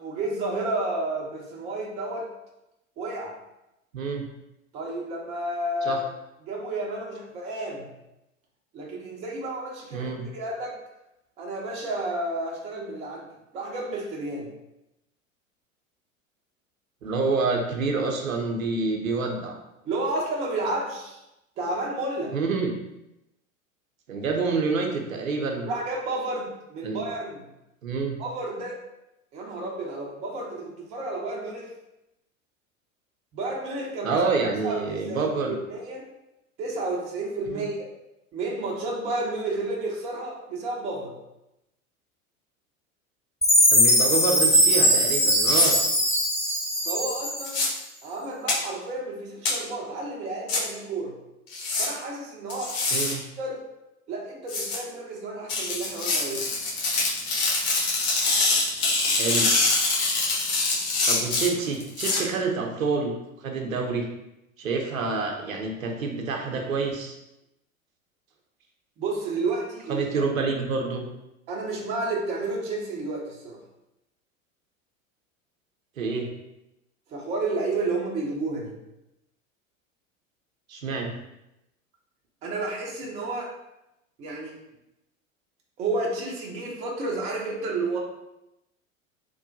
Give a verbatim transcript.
وجه الظاهرة بيرسون وايت دوت وقع. امم طيب لما صح جابوا يامال مش فقام، لكن انزاجي بقى ما عملش كده. امم انزاجي قال لك انا يا باشا هشتغل باللي عندي، راح جاب مختريان. اللي هو الكبير اصلا بي... بيودع. اللي هو اصلا ما بيلعبش، تعبان مله. امم كان جابه من اليونايتد تقريبا. راح جاب بافارد من بايرن. امم بافارد ده يا نهار ابيض على بافارد. انت كنت بتتفرج على بايرن ميونخ؟ بايرن ميونخ كان اه يعني بافارد تسعة وتسعين في المية من ماتشات بايرن ميونخ اللي بيخسرها بسبب بافارد. كان بيبقى بافارد مش فيها تقريبا. اه فهو اصلا عمل بقى حرفيا بالفيزيك شربات، علم العيال تعمل كوره. فانا حاسس ان هو لا انت بتستاهل مركز كمان احسن من اللي احنا قلنا عليه. حلو. طب وتشيلسي تشيلسي خدت ابطال وخدت دوري، شايفها يعني الترتيب بتاعها ده كويس؟ بص دلوقتي خدت يوروبا ليج برضه. انا مش مع اللي بتعمله تشيلسي دلوقتي الصراحه. في ايه؟ في حوار اللعيبه اللي هم بيجيبوها دي. اشمعنى؟ انا بحس ان هو يعني هو تشيلسي جه فتره عارف انت اللي هو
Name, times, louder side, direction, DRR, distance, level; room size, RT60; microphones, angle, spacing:
voice 1, 0.0-2.3 3.0-3.3 4.7-6.0 6.4-7.9 8.7-10.8 11.4-13.3 13.5-14.5 19.9-21.2 21.6-22.3 25.6-27.4 28.2-28.8 29.3-31.7 33.3-34.2 34.6-36.1 36.6-37.9 38.3-41.1 46.8-47.6 48.0-51.1 51.8-52.8 53.4-53.6 54.1-56.5 69.0-70.3 71.5-73.6 77.1-78.7 82.4-83.5 84.2-84.5 85.8-88.0, right 2 dB, 20° right, -2 dB, 0.4 m, -31 dB
voice 2, 3.9-4.2 5.8-6.0 9.9-10.3 17.0-19.5 22.3-22.7 24.1-25.7 26.8-27.0 27.8-28.2 34.0-35.6 37.5-37.6 43.7-45.8 52.9-53.2 59.1-59.5 61.1-64.1 64.6-67.2 69.9-71.0 76.0-76.3 80.7-81.1, right 4 dB, 75° right, 3 dB, 0.6 m, -27 dB
Chime, 43.4-47.6, equal, 5° left, 0.7 m, -20 dB
sound 1, 45.5-45.7 47.4-47.7 48.5-48.6 49.5-49.6 50.5-50.6 51.5-51.9 52.5-53.1 54.5-54.8 55.5-62.2, left 3 dB, 50° left, 0.8 m, -24 dB
2.9 x 2.1 x 2.6 m, 0.89 s
figure-of-eight pair, 80°, 41 cm